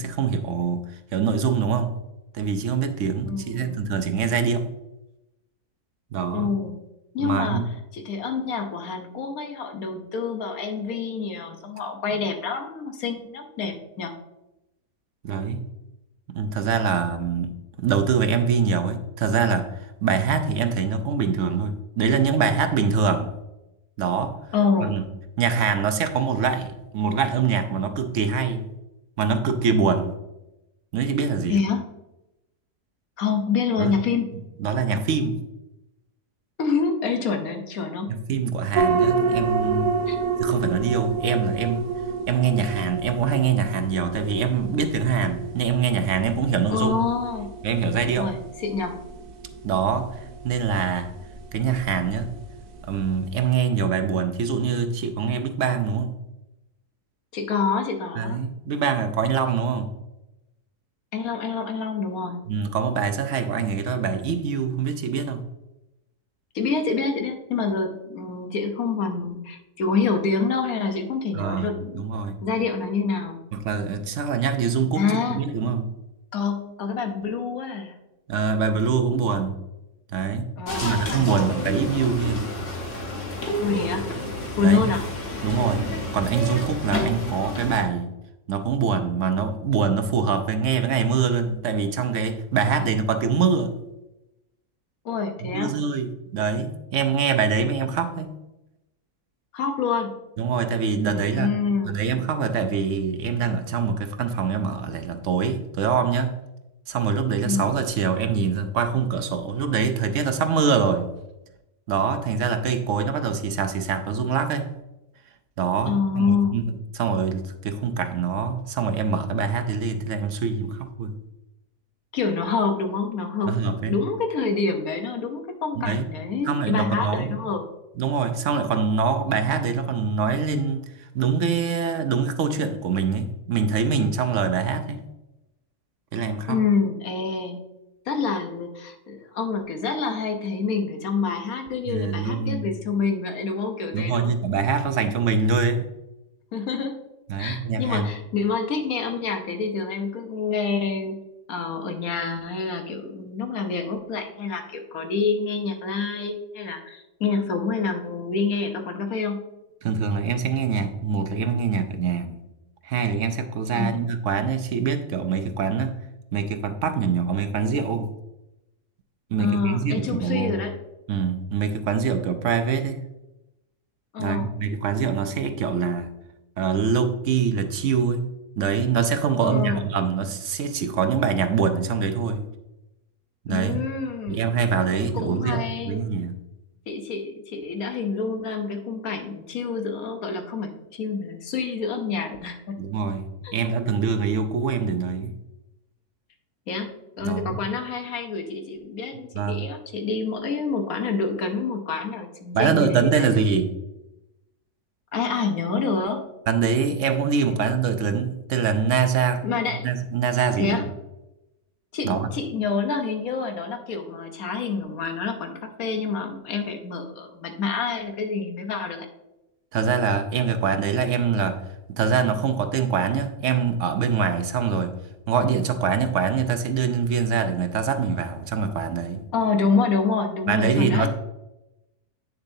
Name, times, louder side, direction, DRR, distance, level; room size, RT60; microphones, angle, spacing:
voice 1, 0.0-2.0 2.3-4.7 6.1-6.5 7.2-7.7 12.1-12.2 15.2-15.7 16.3-23.3 24.0-24.4 24.8-25.0 25.4-28.7 29.2-30.1 30.9-31.7 33.8-34.0 34.6-35.4 38.1-40.0 40.4-41.9 42.3-47.0 47.6-48.3 49.6-51.1 51.5-52.4 52.9-56.2 58.2-59.9 62.5-65.5 71.3-72.4 73.5-75.9 78.3-79.6 80.1-80.5 80.8-82.5 83.7-83.8 84.6-84.9 85.4-85.9 86.1-88.1 88.5-93.7 95.4-98.4 100.4-101.5 101.9-106.4 106.9-111.1 111.9-114.7 115.6-121.2 123.5-124.0 125.8-126.1 126.4-127.4 128.0-135.1 136.1-136.6 141.9-142.7 143.9-145.9 147.3-148.1 159.8-162.4 162.8-166.0 166.3-168.1 169.3-170.5 171.1-173.1 174.2-176.1 176.6-178.3 178.6-182.5 183.4-183.8 184.3-186.4 192.8-195.4 197.2-197.6 199.3-199.7 202.5-203.7 206.5-209.4 209.8-210.8 212.0-212.3 219.7-221.6 221.9-225.0 225.3-229.2 230.5-231.1, right 6 dB, 65° right, 8 dB, 0.9 m, -24 dB
voice 2, 3.2-3.9 6.3-6.8 7.1-7.6 7.9-14.1 24.5-25.0 31.5-31.8 33.2-34.3 36.6-38.1 40.1-40.2 46.7-47.5 48.2-49.0 57.3-58.4 61.1-62.4 66.5-72.0 72.4-73.4 75.0-75.4 76.3-77.9 80.6-81.7 83.6-84.1 84.6-85.1 92.8-92.9 95.0-95.7 99.5-100.1 101.0-102.0 107.4-107.7 115.8-116.6 122.1-127.7 136.5-137.6 138.1-144.3 146.5-146.9 147.4-151.2 151.5-159.4 163.7-164.1 169.4-170.8 174.1-174.5 179.4-179.8 183.5-184.5 184.9-186.1 186.9-192.8 193.4-193.5 196.7-196.9 197.2-203.1 205.1-206.3 207.5-207.6 209.4-209.9 210.6-210.9 211.9-219.1 229.3-231.1, left 5 dB, 70° left, 6 dB, 1.3 m, -27 dB
sound 1, 38.7-53.6, right 5 dB, 80° right, 1.4 m, -29 dB
sound 2, 80.7-87.8, left 1 dB, 55° left, 1.6 m, -30 dB
8.9 x 6.8 x 2.7 m, 0.95 s
omnidirectional pair, 1.6 m